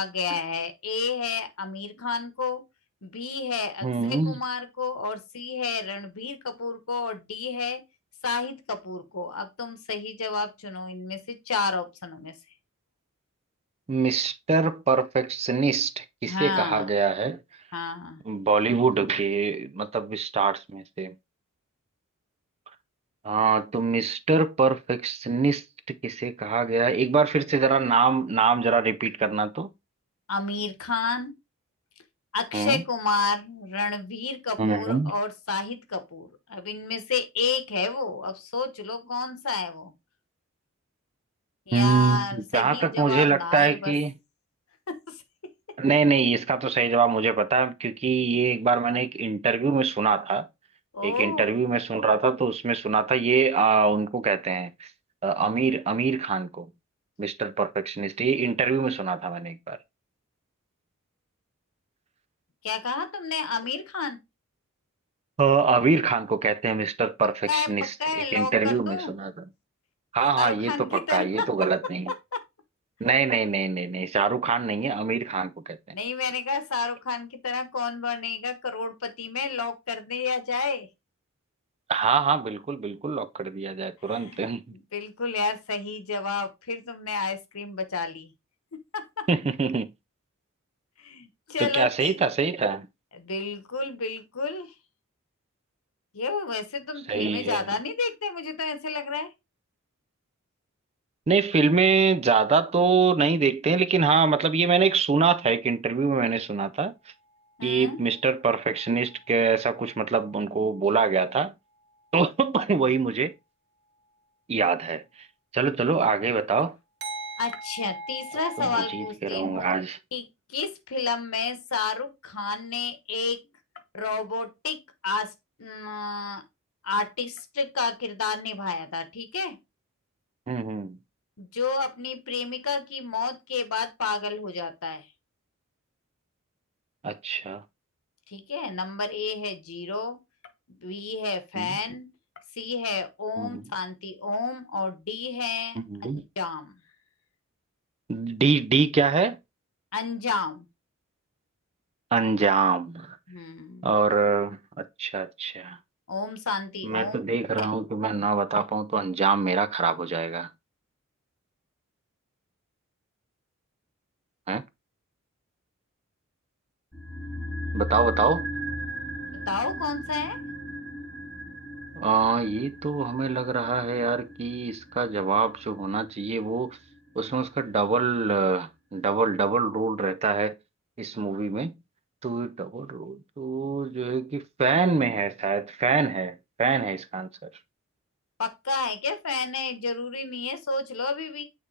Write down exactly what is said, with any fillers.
गया है। ए है आमिर खान को, बी है अक्षय हम्म कुमार को और सी है रणबीर कपूर को और डी है शाहिद कपूर को। अब तुम सही जवाब चुनो इनमें से चार ऑप्शनों में से। मिस्टर परफेक्शनिस्ट किसे कहा हाँ गया है हाँ बॉलीवुड के मतलब स्टार्स में से? हाँ तो मिस्टर परफेक्शनिस्ट किसे कहा गया है, एक बार फिर से जरा नाम नाम जरा रिपीट करना। तो आमिर खान, अक्षय हम्म कुमार, रणबीर कपूर हम्म और शाहिद कपूर। अब इनमें से एक है वो, अब सोच लो कौन सा है वो यार। हम्म, जहाँ सही तक मुझे जवाब ना लगता है आए कि बस नहीं नहीं इसका तो सही जवाब मुझे पता है, क्योंकि ये एक बार मैंने एक इंटरव्यू में सुना था। एक ओ इंटरव्यू में सुन रहा था तो उसमें सुना था ये आ, उनको कहते हैं आ, आमिर आमिर खान को मिस्टर परफेक्शनिस्ट। ये इंटरव्यू में सुना था मैंने एक बार। क्या कहा तुमने? आमिर खान? हाँ, आमिर खान को कहते हैं मिस्टर क्या है, परफेक्शनिस्ट, पक्का है? एक लॉक कर इंटरव्यू में दूं सुना था। हाँ हाँ शाहरुख ये तो खान की पक्का है, ये तो तरह? गलत नहीं है। नहीं नहीं नहीं नहीं नहीं शाहरुख खान नहीं है, आमिर खान को कहते हैं। नहीं, मैंने कहा शाहरुख खान की तरह कौन बनेगा करोड़पति में, लॉक कर दिया जाए? हाँ हाँ बिल्कुल बिल्कुल लॉक कर दिया जाए तुरंत। बिल्कुल यार, सही जवाब। फिर तुमने आइसक्रीम बचा ली। तो चलो क्या सही था? सही था, बिल्कुल बिल्कुल। ये वैसे तुम सही फिल्में है। ज्यादा नहीं देखते, मुझे तो ऐसे लग रहा है। नहीं फिल्में ज्यादा तो नहीं देखते हैं, लेकिन हाँ मतलब ये मैंने एक सुना था, एक इंटरव्यू में मैंने सुना था कि हम्म मिस्टर परफेक्शनिस्ट के ऐसा कुछ मतलब उनको बोला गया था, तो वही मुझे याद है। चलो चलो आगे बताओ। अच्छा, तीसरा तो मैं सवाल जीत के पूछती हूँ रहूंगा आज। कि किस फिल्म में शाहरुख खान ने एक रोबोटिक आर्टिस्ट का किरदार निभाया था, ठीक है, हम्म हम्म जो अपनी प्रेमिका की मौत के बाद पागल हो जाता है? अच्छा ठीक है। नंबर ए है जीरो, बी है हम्म फैन, सी है ओम हम्म शांति ओम और डी है हम्म। अंजाम। डी डी क्या है? अंजाम। अंजाम। हम्म और अच्छा अच्छा, ओम शांति मैं तो ओम। देख रहा हूँ कि मैं ना बता पाऊँ तो अंजाम मेरा खराब हो जाएगा है। बताओ बताओ। बताओ कौन सा है? आ, ये तो हमें लग रहा है यार कि इसका जवाब जो होना चाहिए वो, उसमें उसका डबल डबल डबल रोल रहता है इस मूवी में। तो डबल रोल तो जो है कि फैन में है, शायद फैन है, फैन है इसका आंसर। पक्का है क्या? फैन है? जरूरी नहीं है, सोच लो अभी भी।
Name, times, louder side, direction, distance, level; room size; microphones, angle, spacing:
voice 1, 0.0-2.6 3.0-7.8 8.2-12.3 16.2-16.9 17.7-18.2 30.3-31.3 32.3-39.9 41.7-43.9 44.9-45.1 50.9-51.5 62.6-64.2 67.5-67.7 68.0-69.1 70.4-71.5 72.3-72.4 75.9-80.9 84.1-84.5 84.7-88.3 88.9-89.3 91.0-92.2 93.2-94.7 96.1-99.3 107.6-108.0 117.4-119.6 120.1-123.4 123.9-124.8 125.0-125.3 125.6-126.4 126.8-129.6 131.4-135.1 138.3-140.2 140.7-142.1 142.6-145.8 146.4-146.7 149.9-150.7 153.3-153.9 156.1-157.2 169.5-170.4 188.4-191.4, left 4 dB, 80° left, 1.0 m, -30 dB
voice 2, 3.8-4.4 13.9-17.4 18.3-21.1 23.2-25.6 26.0-29.7 32.5-32.8 34.6-35.1 41.7-44.1 45.8-50.5 51.0-54.9 55.2-56.7 57.2-59.8 65.4-69.3 70.1-72.1 73.0-75.8 81.9-84.6 89.3-89.9 91.6-92.9 97.1-97.6 101.3-106.9 107.6-111.5 112.1-113.3 114.5-115.0 115.5-116.8 118.6-120.0 130.5-131.0 137.0-137.6 141.6-141.7 143.4-143.6 145.8-146.2 148.1-149.4 152.1-153.2 153.8-155.8 156.8-160.5 164.5-164.6 167.7-168.4 172.0-176.8 177.2-180.6 181.0-181.7 182.2-187.3, right 5 dB, 30° right, 0.4 m, -24 dB
sound 1, 107.8-108.2 108.6-111.0 117.0-119.1, right 1 dB, 55° right, 1.3 m, -40 dB
sound 2, 166.9-177.2 177.4-177.5, equal, 5° right, 1.7 m, -37 dB
8.6 x 3.3 x 3.2 m
head